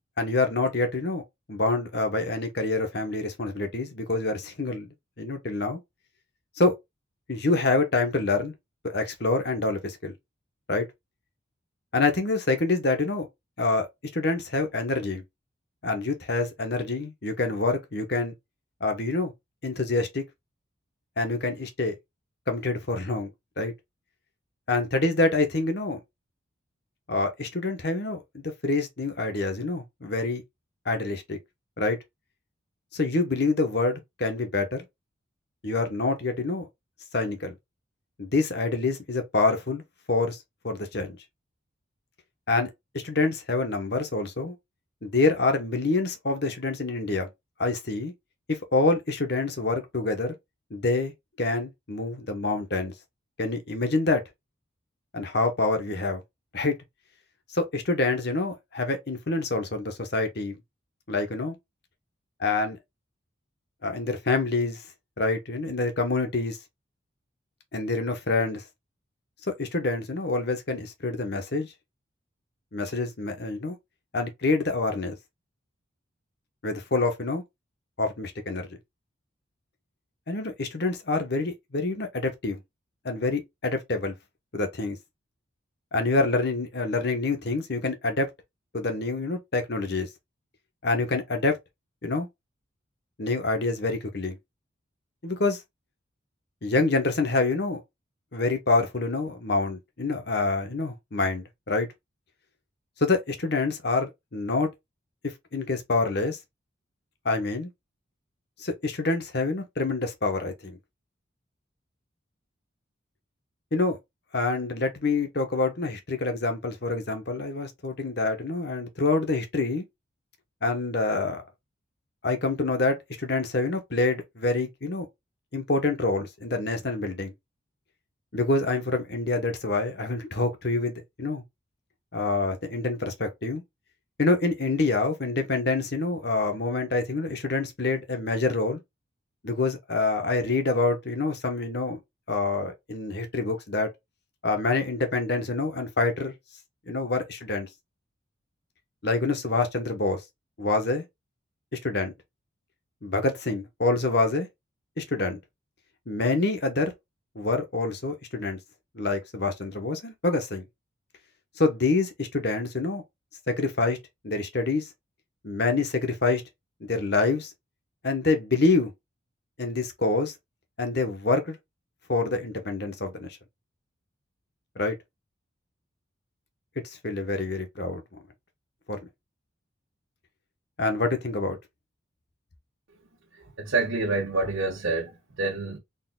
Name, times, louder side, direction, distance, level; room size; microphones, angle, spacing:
voice 1, 0.2-1.2 1.5-4.9 5.2-5.8 6.6-6.7 7.3-8.5 8.8-10.1 10.7-10.9 11.9-13.3 13.6-13.9 14.1-15.2 15.8-18.3 18.8-19.3 19.6-20.2 21.2-22.0 22.5-23.3 23.6-23.7 24.7-26.0 27.1-30.4 30.8-31.4 31.8-32.0 32.9-34.8 35.6-36.7 37.1-37.5 38.2-39.8 40.1-40.4 40.6-41.2 42.5-42.7 43.0-44.5 45.0-47.3 47.6-48.1 48.5-50.3 50.7-51.1 51.4-52.9 53.4-54.2 55.1-56.2 56.5-56.8 57.5-60.6 61.1-61.6 62.4-62.8 63.8-64.8 65.2-66.6 67.7-68.6 69.5-71.7 72.7-73.8 74.1-75.2 76.6-77.4 78.0-78.7 80.3-82.6 83.0-84.1 84.5-85.0 85.9-88.3 88.7-90.1 90.8-91.6 92.0-92.3 93.2-94.4 95.2-95.6 96.6-97.8 98.3-101.9 103.0-104.7 105.5-106.4 107.2-107.7 108.6-110.8 113.7-114.0 114.3-119.8 120.6-121.4 122.2-125.1 125.5-127.3 128.3-131.4 132.1-133.6 134.2-138.8 139.4-142.0 142.3-143.9 144.4-146.3 146.9-147.7 149.0-150.2 150.6-151.0 151.8-152.1 153.0-154.5 155.0-155.4 156.1-156.9 157.3-158.6 158.9-160.6 161.6-163.0 163.5-164.0 164.2-164.9 165.4-166.4 166.9-167.5 168.0-168.9 169.6-170.3 170.8-171.6 172.1-173.3 174.8-175.0 177.0-178.0 178.9-179.0 180.8-181.6, left 3 dB, 55° left, 1.0 m, -26 dB
voice 2, 183.3-185.8, right 3 dB, 85° right, 1.2 m, -28 dB
4.0 x 4.0 x 2.2 m
head